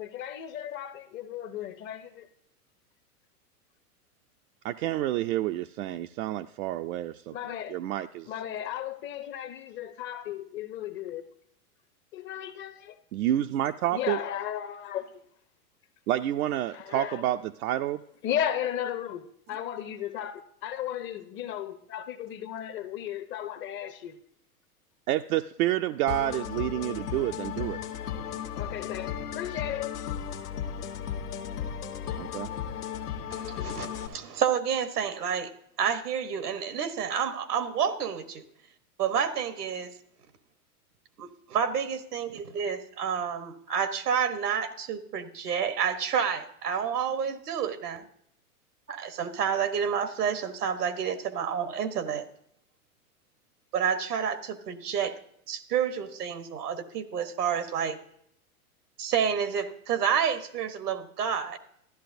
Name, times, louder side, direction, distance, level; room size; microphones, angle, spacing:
voice 1, 0.0-2.3 7.3-7.8 8.3-11.2 12.1-13.0 13.9-15.2 16.7-17.2 18.2-24.2 28.6-30.0, left 10 dB, 25° left, 0.5 m, -35 dB
voice 2, 4.6-7.4 7.7-8.3 13.1-14.2 16.1-18.0 25.1-27.8 32.2-32.5, right 13 dB, 70° right, 0.5 m, -29 dB
sound 1, 26.1-34.1, left 9 dB, 80° left, 1.1 m, -35 dB
voice 3, 33.3-35.5 35.8-38.4 39.0-39.9 41.2-48.0 48.9-52.3 53.7-55.1 55.5-58.0 59.0-61.6, right 7 dB, 85° right, 1.2 m, -29 dB
13.5 x 11.0 x 2.6 m
hypercardioid pair, 110°, 46 cm